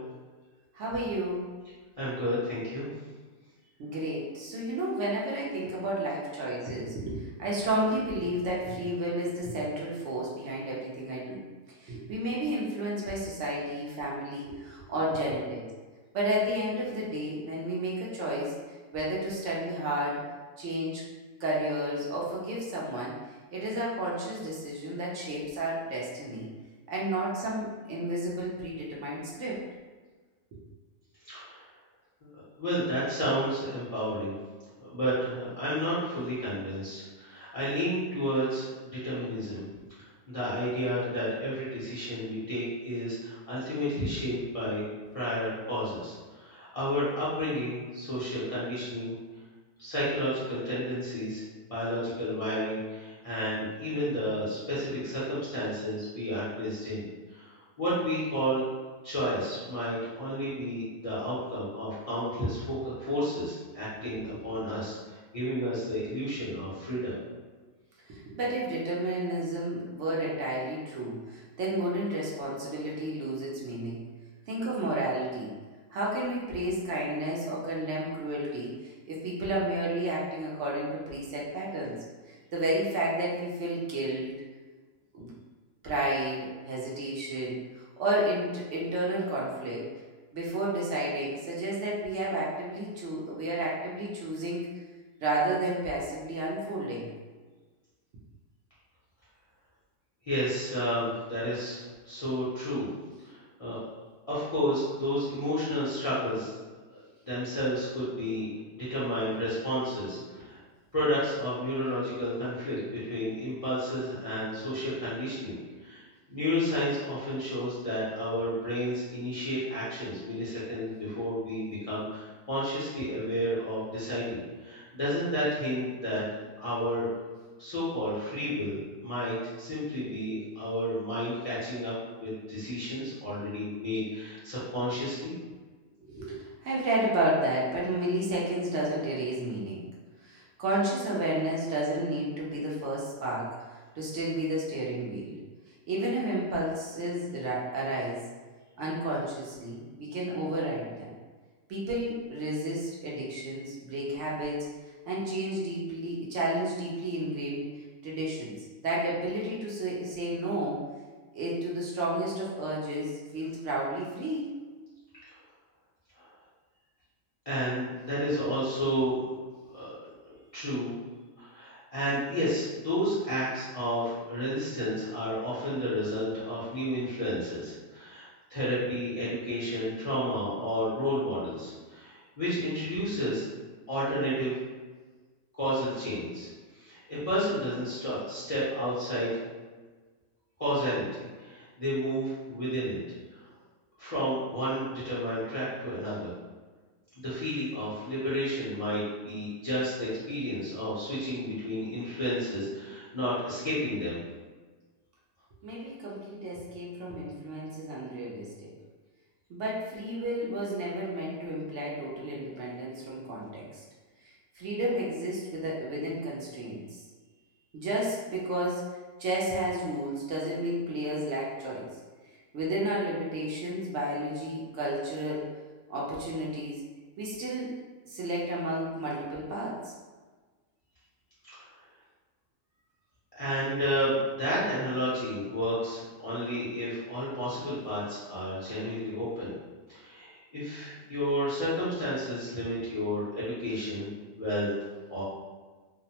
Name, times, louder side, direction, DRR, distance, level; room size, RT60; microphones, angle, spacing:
voice 1, 0.7-1.5 3.8-11.4 11.8-15.6 16.1-18.5 18.9-20.3 20.6-21.0 21.4-23.2 23.5-26.5 26.9-29.6 64.3-64.5 68.1-74.0 74.5-75.5 75.9-81.9 82.3-84.3 85.1-85.3 85.8-89.9 90.3-94.7 95.2-97.1 136.0-139.8 140.2-143.5 143.9-145.4 145.9-148.2 148.8-151.1 151.7-154.7 155.1-157.7 158.0-158.5 158.8-160.8 161.3-164.5 205.6-208.7 209.5-213.8 214.2-217.0 217.7-218.9 219.2-221.9 222.5-225.5 225.9-226.8 227.2-227.7 228.0-229.9, right 1 dB, 70° right, -4 dB, 0.9 m, -32 dB
voice 2, 2.0-2.9 31.2-31.7 32.3-34.3 34.8-39.6 40.3-44.8 45.1-49.1 49.8-51.4 51.7-57.0 57.3-58.6 59.0-67.1 100.3-102.9 103.2-103.8 104.3-106.5 107.2-108.5 108.7-110.6 110.9-112.8 113.1-115.6 115.8-116.0 116.3-126.2 126.6-127.1 127.6-131.9 132.2-135.3 166.2-166.3 167.5-169.2 169.7-170.0 170.5-170.9 171.4-183.4 183.9-184.6 185.5-189.3 190.6-193.0 193.3-193.4 194.0-196.3 197.2-204.2 233.3-239.5 239.9-244.7 245.1-245.2, equal, 35° left, -11 dB, 0.6 m, -31 dB
2.6 x 2.0 x 2.8 m, 1.3 s
omnidirectional pair, 1.4 m